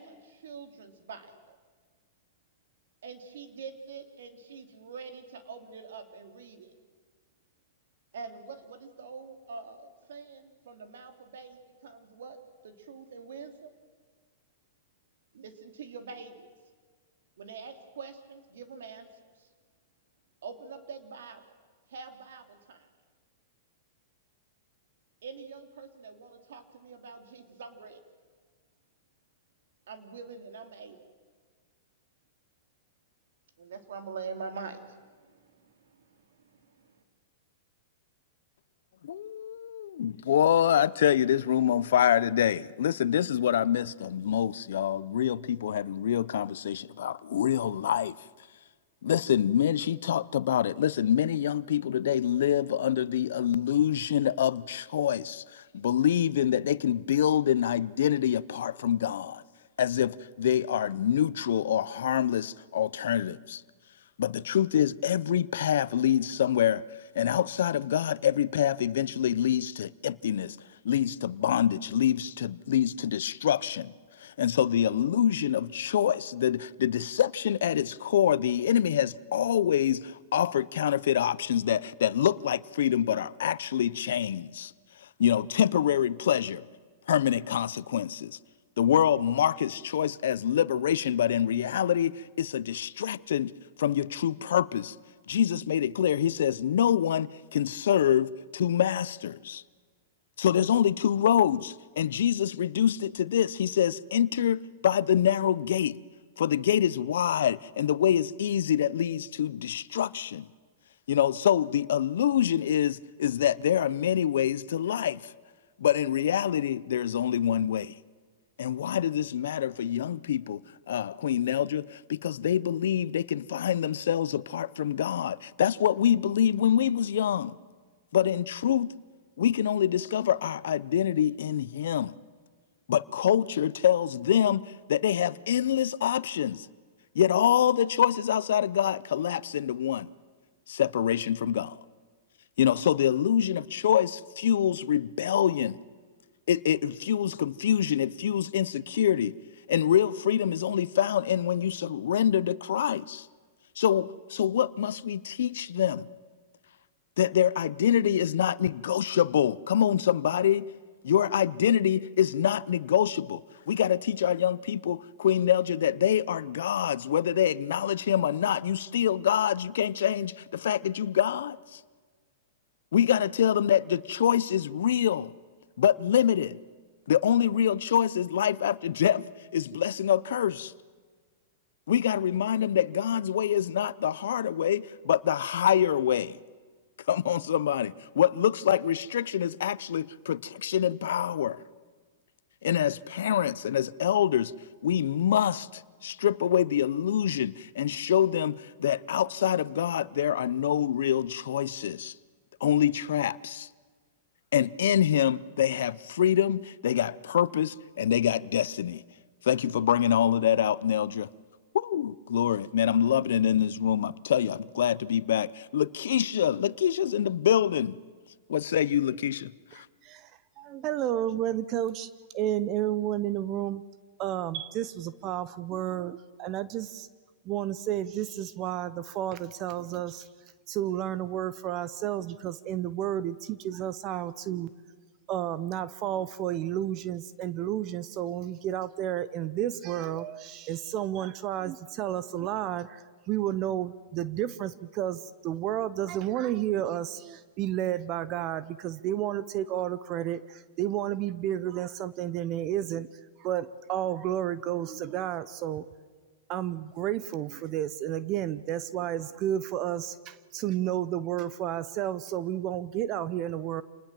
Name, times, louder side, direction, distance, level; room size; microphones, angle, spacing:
voice 1, 0.0-1.6 3.0-6.7 8.1-12.4 12.6-13.7 15.3-16.5 17.4-19.5 20.4-21.6 21.9-22.9 25.2-28.0 29.9-31.1 33.6-37.0, right 5 dB, 85° right, 3.0 m, -44 dB
voice 2, 39.0-48.1 49.0-59.4 59.8-63.6 64.2-66.8 67.1-70.6 70.8-73.9 74.2-84.7 85.2-86.6 87.1-88.4 88.8-93.5 93.8-94.9 95.3-99.6 100.4-106.0 106.4-110.5 111.1-115.3 115.8-117.9 118.6-120.6 120.9-127.6 128.1-128.9 129.4-132.1 132.9-136.7 137.1-140.1 140.7-141.8 142.6-145.8 146.5-149.3 149.7-153.3 153.8-156.1 157.2-160.7 161.0-163.4 163.7-171.8 172.9-175.3 175.8-176.6 177.1-179.3 179.5-180.7 181.9-186.4 187.1-191.6 192.6-194.5 194.8-202.1 202.6-203.7 204.5-209.0 209.4-211.3 211.7-218.0 218.5-219.9, left 10 dB, 80° left, 0.6 m, -25 dB
voice 3, 220.6-223.8 224.2-227.1 227.5-230.3 230.7-234.7 235.3-253.1 253.4-255.8 256.5-263.8, right 12 dB, 35° right, 0.8 m, -31 dB
28.0 x 20.0 x 7.6 m
hypercardioid pair, 135°, 0 cm